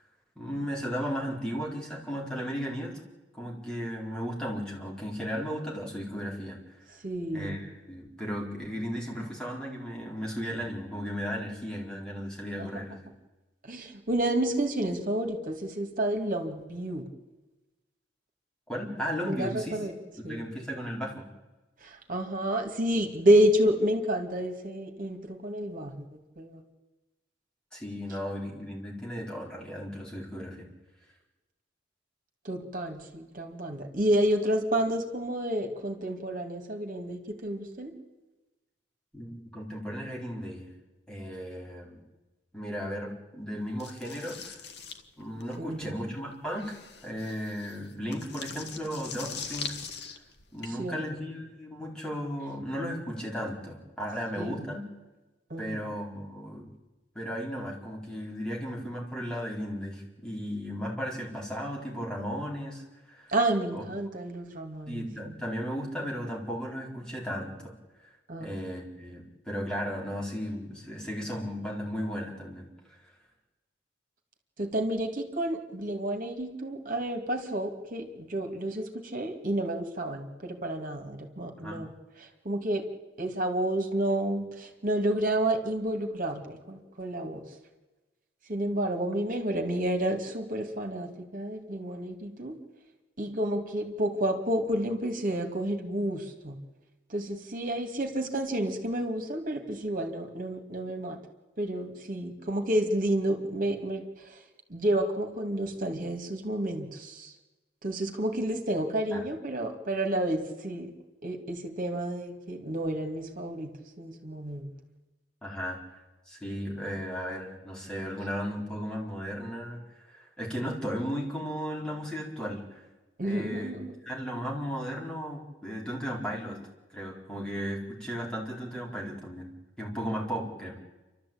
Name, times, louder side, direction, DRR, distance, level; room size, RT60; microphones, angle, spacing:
voice 1, 0.4-3.0 3.3-6.6 7.3-13.0 18.7-20.0 20.3-21.2 27.7-30.7 39.1-40.7 41.1-42.0 42.5-44.6 45.2-46.7 47.0-49.8 50.5-54.9 55.6-56.7 57.1-63.3 63.7-63.8 64.9-67.7 68.4-73.0 81.6-81.8 109.1-109.2 115.4-115.8 116.3-122.8 123.2-123.7 124.1-126.6 126.9-129.5 129.8-130.8, equal, 5° left, -2 dB, 4.2 m, -35 dB
voice 2, 7.0-7.6 12.6-12.7 13.6-17.1 19.3-19.9 20.2-20.5 21.8-26.1 26.4-26.6 32.4-38.0 45.6-45.9 50.8-51.1 54.4-54.7 55.5-55.8 63.3-65.3 68.3-68.5 74.6-81.9 82.2-82.9 83.2-87.5 88.5-92.6 93.2-96.6 97.1-101.2 101.6-104.4 104.7-107.3 107.8-110.9 111.2-114.7 123.2-123.9, right 1 dB, 50° right, 5 dB, 2.4 m, -30 dB
sound 1, 43.8-50.7, left 6 dB, 60° left, 1.6 m, -42 dB
28.5 x 13.0 x 8.7 m, 1.1 s
head